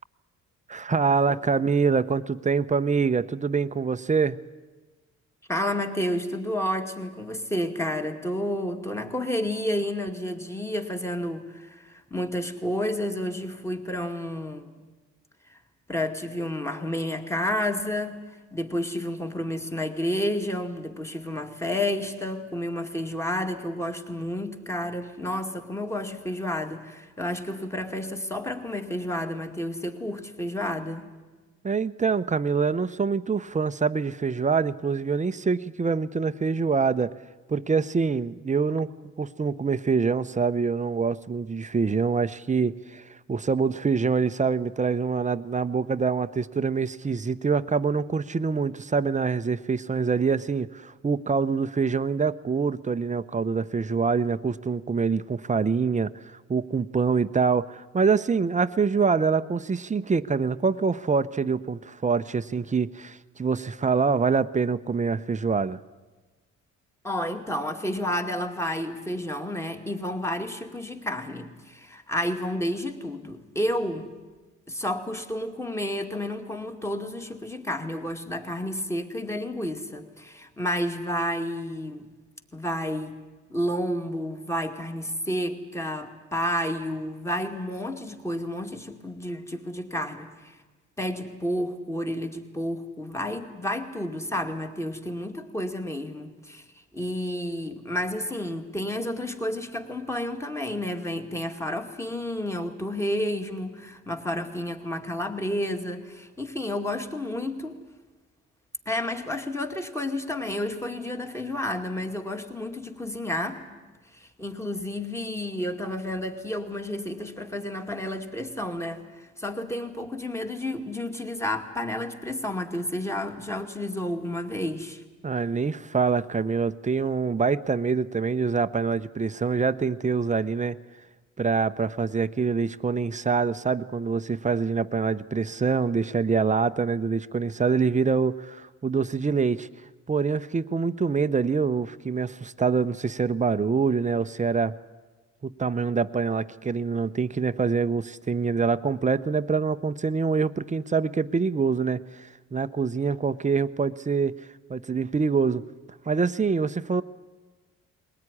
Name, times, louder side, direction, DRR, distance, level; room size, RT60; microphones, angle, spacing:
voice 1, 0.7-4.4 31.6-37.1 37.5-38.9 39.2-65.8 125.2-130.8 131.4-139.7 140.1-144.7 145.4-154.4 154.7-155.6 156.1-157.0, right 5 dB, 25° right, 13 dB, 0.7 m, -25 dB
voice 2, 5.5-14.7 15.5-15.6 15.9-18.2 18.5-31.1 67.0-74.1 74.7-82.1 82.5-83.2 83.5-90.6 91.0-96.6 96.9-107.8 108.9-113.6 114.1-125.0, left 1 dB, 10° left, 5 dB, 2.2 m, -31 dB
21.5 x 18.5 x 9.9 m, 1.3 s
cardioid pair, 90°, 30 cm